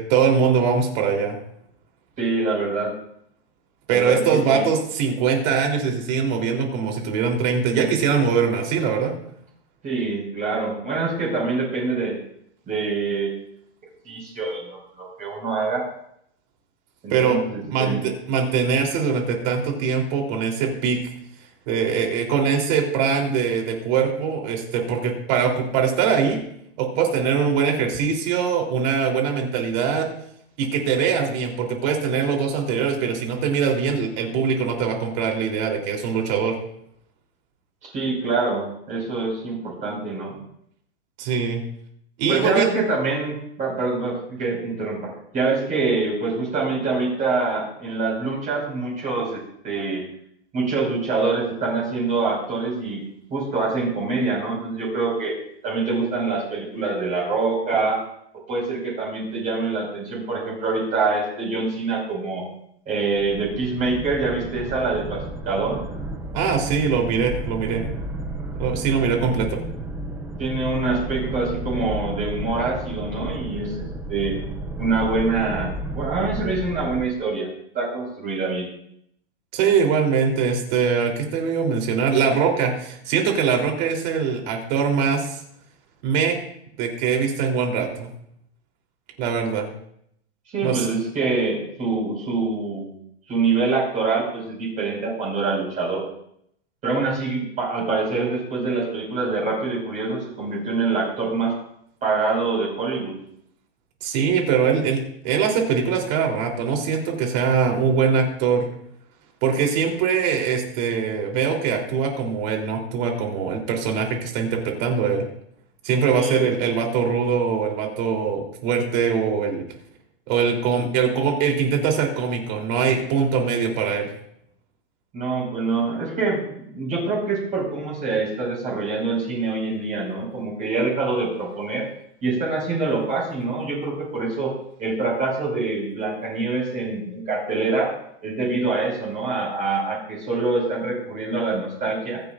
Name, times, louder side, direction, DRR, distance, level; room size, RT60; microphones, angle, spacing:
voice 1, 0.0-1.4 3.9-9.1 17.1-21.1 21.7-26.4 26.8-30.1 30.6-36.6 41.2-41.6 42.2-42.7 66.3-67.8 68.6-69.6 79.5-85.4 86.0-86.4 86.8-88.1 89.2-89.7 90.6-90.8 104.0-108.7 109.4-115.3 115.8-119.6 120.3-124.1, right 6 dB, 40° right, 2 dB, 3.5 m, -22 dB
voice 2, 2.2-2.9 3.9-4.6 9.8-12.2 12.7-13.3 14.0-15.9 17.0-18.0 37.8-40.4 42.3-50.0 50.5-53.0 53.3-55.3 55.6-58.0 58.5-62.4 62.9-65.8 70.4-74.4 74.8-77.5 77.7-78.7 90.5-92.9 93.3-96.0 96.8-101.5 102.0-103.2 116.1-116.6 125.1-131.9 132.2-134.5 134.8-137.9 138.2-142.2, right 3 dB, 20° right, -3 dB, 5.4 m, -25 dB
sound 1, 63.1-77.0, right 2 dB, 5° right, 0.7 m, -32 dB
25.0 x 10.5 x 2.5 m, 0.72 s
hypercardioid pair, 150°, 34 cm